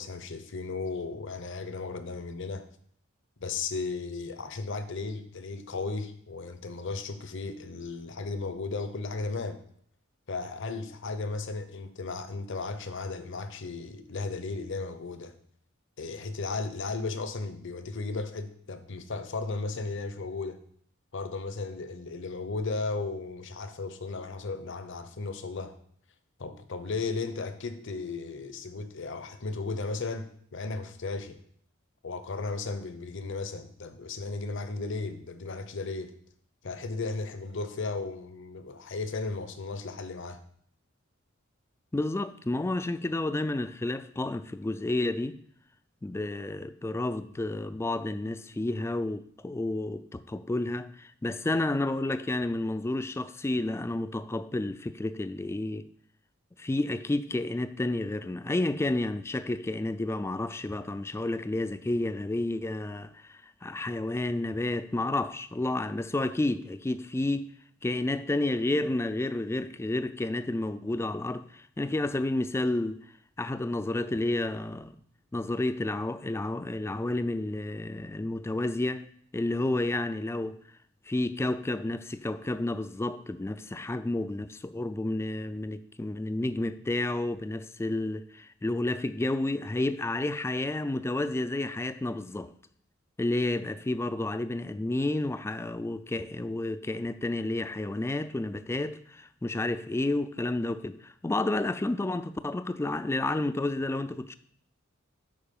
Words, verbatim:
احنا مش شايفينه يعني هيجري مجرى الدم مننا. بس عشان تبقى معاك دليل دليل قوي وانت ما تقدرش تشك فيه، الحاجه دي موجوده وكل حاجه تمام. فهل في حاجه مثلا انت مع انت معكش معاها دل- معكش لها دليل اللي هي موجوده؟ إيه، حته العقل العقل البشري اصلا بيوديك ويجيبك في حته. طب ف- فرضا مثلا اللي هي مش موجوده، فرضا مثلا اللي اللي موجوده ومش عارفه توصل لنا، او احنا عارفين عارفين نوصل لها. طب طب ليه ليه انت اكدت ثبوت او حتميه وجودها مثلا مع انك ما شفتهاش؟ وقارنها مثلا بال- بالجن مثلا. طب بس انا جينا معاك ده ليه؟ ده دي معاكش ده ليه؟ فالحته دي احنا نحب ندور فيها، وحقيقي فعلا ما وصلناش لحل معاها. بالظبط، ما هو عشان كده هو دايما الخلاف قائم في الجزئية دي، ب- برفض بعض الناس فيها وق- وتقبلها. بس انا انا بقول لك يعني من منظوري الشخصي، لا انا متقبل فكرة اللي ايه، في اكيد كائنات تانية غيرنا ايا كان يعني شكل الكائنات دي بقى، معرفش بقى طبعا، مش هقول لك اللي هي ذكية غبية حيوان نبات، معرفش الله اعلم، بس هو اكيد اكيد في كائنات تانية غيرنا، غير غير غير الكائنات الموجودة على الارض. يعني في على سبيل المثال احد النظريات اللي هي نظرية العو... العو... العوالم ال- المتوازية، اللي هو يعني لو في كوكب نفس كوكبنا بالظبط، بنفس حجمه، بنفس قربه من من الك- من النجم بتاعه، بنفس ال- الغلاف الجوي، هيبقى عليه حياة متوازية زي حياتنا بالظبط، اللي هي يبقى فيه برضه عليه بني آدمين وح... وكا... وكائنات تانية اللي هي حيوانات ونباتات ومش عارف ايه والكلام ده وكده. وبعض بقى الافلام طبعا تطرقت للع- للعالم المتوازي ده، لو انت كنت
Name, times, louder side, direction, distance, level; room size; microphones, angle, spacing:
voice 1, 0.0-2.6 3.4-9.6 10.3-15.3 16.0-20.6 21.1-25.7 26.4-31.4 32.0-36.1 36.6-40.4, left 3 dB, 65° left, 0.8 m, -35 dB
voice 2, 41.9-45.4 46.0-55.8 56.6-67.4 67.8-73.0 73.4-74.9 75.3-79.1 79.3-80.6 81.1-92.5 93.2-104.4, left 2 dB, 15° left, 0.3 m, -30 dB
8.7 x 4.9 x 5.4 m
head